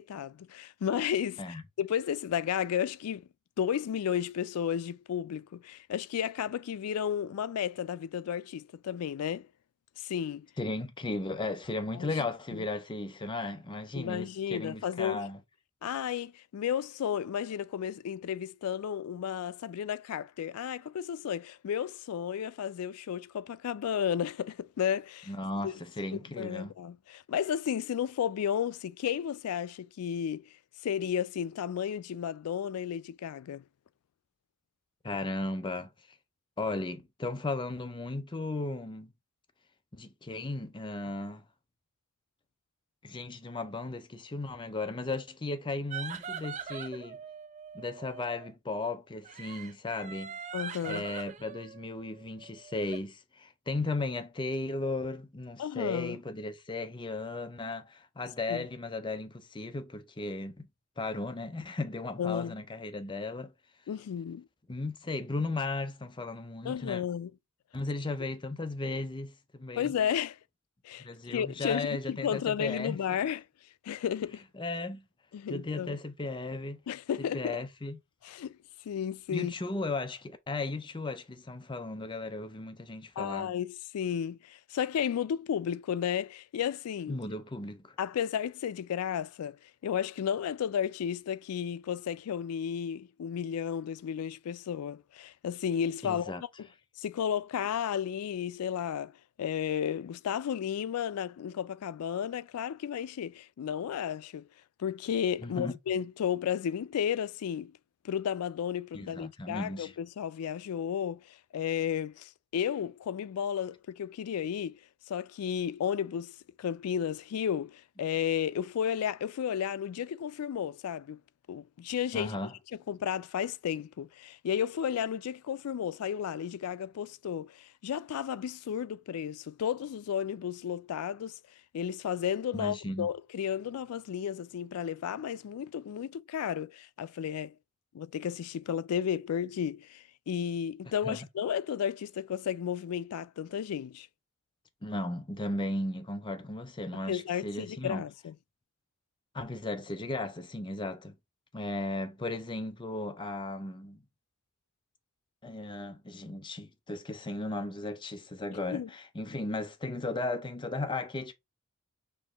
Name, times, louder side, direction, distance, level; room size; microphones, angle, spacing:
voice 1, 0.0-1.4 1.8-3.3 3.6-9.5 10.0-10.5 12.0-12.1 12.5-12.7 13.9-15.3 15.8-25.3 25.6-25.7 26.4-30.5 30.8-33.6 50.5-51.1 55.6-56.2 58.5-58.7 62.2-62.6 63.9-64.5 66.6-67.3 69.8-70.4 70.8-73.4 73.8-74.4 75.3-76.0 76.9-77.6 78.2-78.5 78.9-79.5 83.2-87.2 88.0-89.6 89.8-96.3 97.0-99.1 99.4-104.5 104.8-107.7 108.0-114.8 115.1-116.3 116.6-121.2 121.5-122.3 122.9-131.4 131.7-137.5 137.9-144.1 147.1-148.3 158.5-158.9, left 8 dB, 90° left, 0.3 m, -33 dB
voice 2, 10.6-15.4 25.3-26.7 35.0-35.9 36.6-39.1 39.9-41.4 43.0-47.2 47.7-50.4 50.9-60.7 61.0-63.5 64.7-67.0 67.7-69.9 71.0-73.3 74.6-75.0 75.5-76.8 77.2-78.0 79.3-83.5 87.1-88.0 96.0-96.4 105.4-105.8 108.9-109.9 122.1-122.5 132.5-133.1 141.0-141.3 144.8-148.0 149.3-151.2 151.5-154.0 155.4-161.3, left 2 dB, 20° left, 0.5 m, -36 dB
sound 1, 45.9-48.5 49.2-53.1, right 7 dB, 35° right, 0.4 m, -42 dB
4.5 x 3.0 x 3.5 m
head